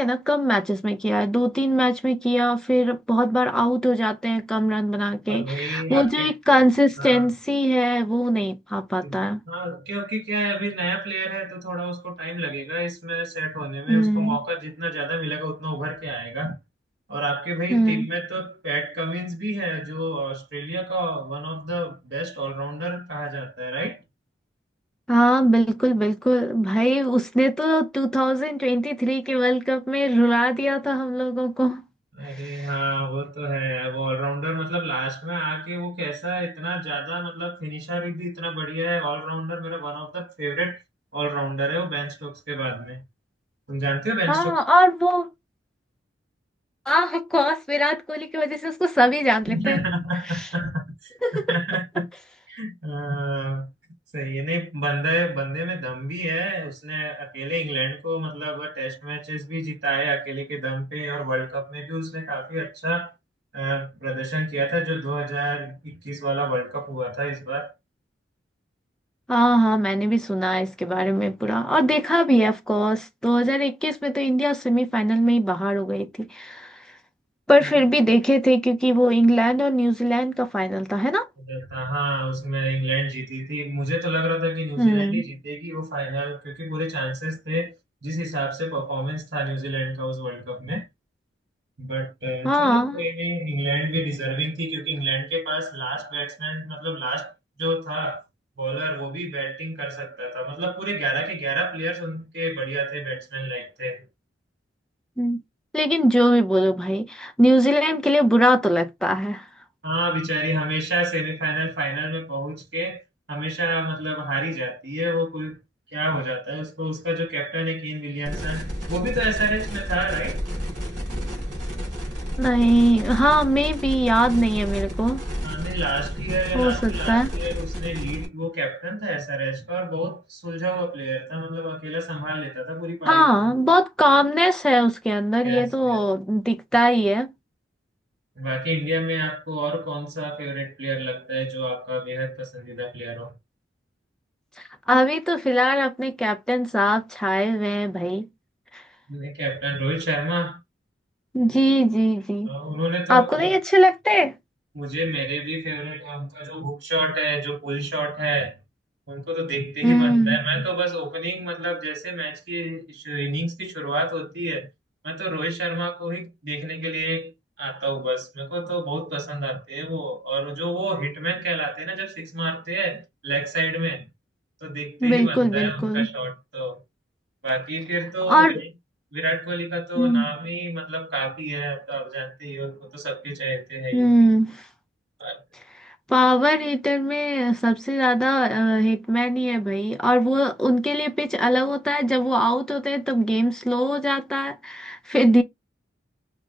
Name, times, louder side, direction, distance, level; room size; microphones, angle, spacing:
voice 1, 0.0-9.4 13.9-14.4 17.7-18.1 25.1-31.8 32.4-32.7 44.3-45.3 46.9-49.8 51.2-51.6 69.3-76.8 77.5-81.3 84.8-85.3 92.4-93.0 105.2-105.4 105.7-109.4 122.4-125.2 126.5-127.3 133.1-137.3 144.9-148.3 148.7-148.8 151.3-152.5 153.1-154.3 159.8-160.4 175.0-176.1 178.3-178.5 180.0-180.3 183.9-184.6 186.1-195.4, equal, 5° left, 0.5 m, -21 dB
voice 2, 5.3-6.3 7.0-7.3 9.0-9.2 9.5-16.6 17.1-24.0 32.2-40.8 41.1-43.0 43.7-44.6 49.5-52.1 52.5-53.7 54.1-63.1 63.5-67.7 77.6-77.7 81.4-87.8 88.0-90.9 91.8-97.3 97.6-98.2 98.6-104.0 109.8-113.0 113.3-115.6 115.9-120.4 125.4-133.3 135.4-136.1 138.4-143.3 149.1-150.6 152.4-153.5 154.7-158.6 159.1-164.7 165.0-167.3 167.6-174.1 174.6-176.8 177.4-178.7 179.1-184.1 185.2-185.4, right 1 dB, 60° right, 1.8 m, -28 dB
sound 1, 118.3-128.3, equal, 40° right, 2.8 m, -30 dB
4.9 x 2.2 x 3.9 m
head